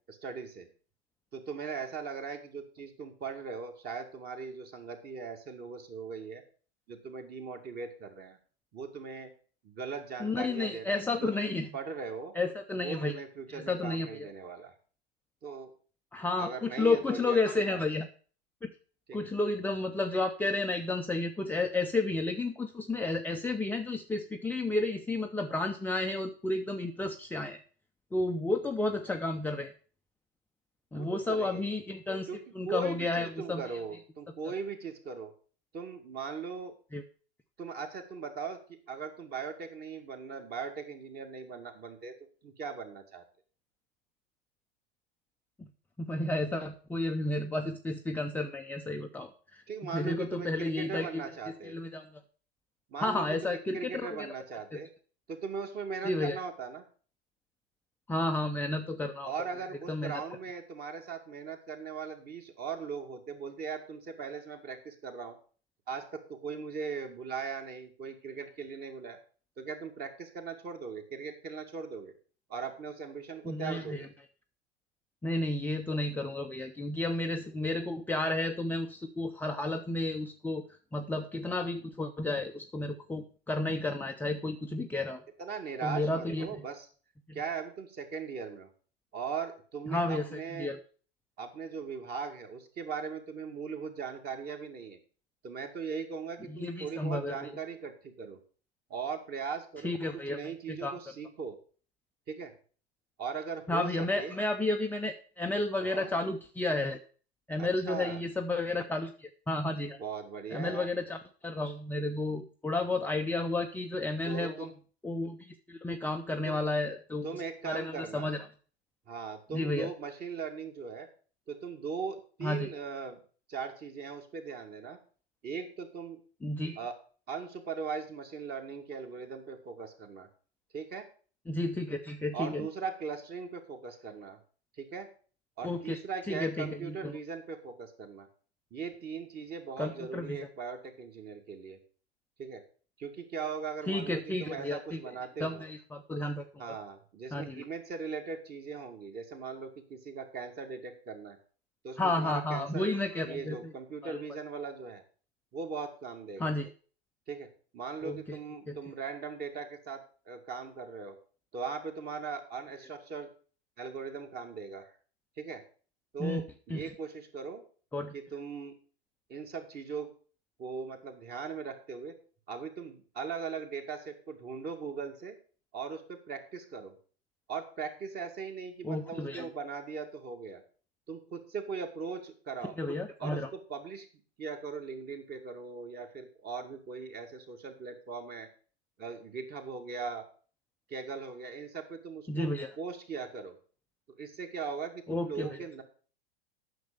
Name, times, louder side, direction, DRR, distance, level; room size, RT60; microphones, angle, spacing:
voice 1, 0.1-0.7 1.3-6.4 6.9-8.4 8.7-9.3 9.6-12.3 12.8-14.7 15.4-15.7 16.4-17.4 17.7-17.8 19.1-19.3 30.9-31.6 32.3-32.4 32.6-35.3 35.7-36.7 37.6-42.1 42.4-43.2 49.7-51.7 52.9-54.9 55.3-56.8 59.2-65.4 65.9-69.2 69.6-72.1 72.5-74.1 85.4-86.9 87.3-88.7 89.1-90.7 91.4-95.0 95.4-98.4 98.9-101.6 102.3-102.5 103.2-104.4 105.8-106.1 107.6-108.2 110.0-110.9 114.2-114.7 116.5-116.6 117.2-118.3 119.1-121.1 121.5-123.2 123.5-125.0 125.4-126.2 126.8-127.0 127.3-130.3 130.7-131.1 132.3-134.4 134.8-135.1 135.6-138.3 138.7-141.8 142.4-142.6 143.0-145.6 146.6-151.4 151.8-152.9 153.2-155.0 155.5-156.5 157.3-161.2 161.5-163.3 163.8-164.9 165.4-165.6 166.1-167.6 168.1-168.7 169.3-170.1 170.6-172.1 172.5-175.4 175.7-176.9 177.5-180.6 181.1-182.8 183.2-184.1 184.4-188.5 189.0-190.2 190.9-192.5 192.8-193.6 194.2-195.8, right 5 dB, 30° right, 5 dB, 2.2 m, -39 dB
voice 2, 10.2-11.7 12.3-13.2 13.5-14.3 16.1-18.1 18.6-18.7 19.1-27.6 28.1-29.7 30.9-32.3 32.5-33.6 36.9-37.0 45.6-45.7 46.0-51.2 51.6-52.2 53.0-54.3 54.7-54.8 56.0-56.4 58.1-59.3 59.9-60.1 73.4-74.1 75.2-80.6 80.9-85.2 85.8-86.6 87.3-87.4 89.9-90.8 96.5-97.5 99.8-101.0 103.7-107.0 107.5-110.0 110.5-114.7 115.0-118.4 119.5-119.9 122.4-122.7 126.4-126.8 131.5-132.7 135.6-136.0 136.3-137.2 139.8-140.4 143.9-145.0 145.4-146.4 147.3-147.6 152.0-153.6 154.0-154.2 156.4-156.7 158.0-158.4 158.7-158.8 166.2-166.4 166.7-166.8 167.9-168.1 178.8-179.5 182.8-183.5 192.3-192.7 195.1-195.6, left 2 dB, 5° left, 3 dB, 0.6 m, -32 dB
9.3 x 6.6 x 6.8 m, 0.40 s
hypercardioid pair, 105°, 31 cm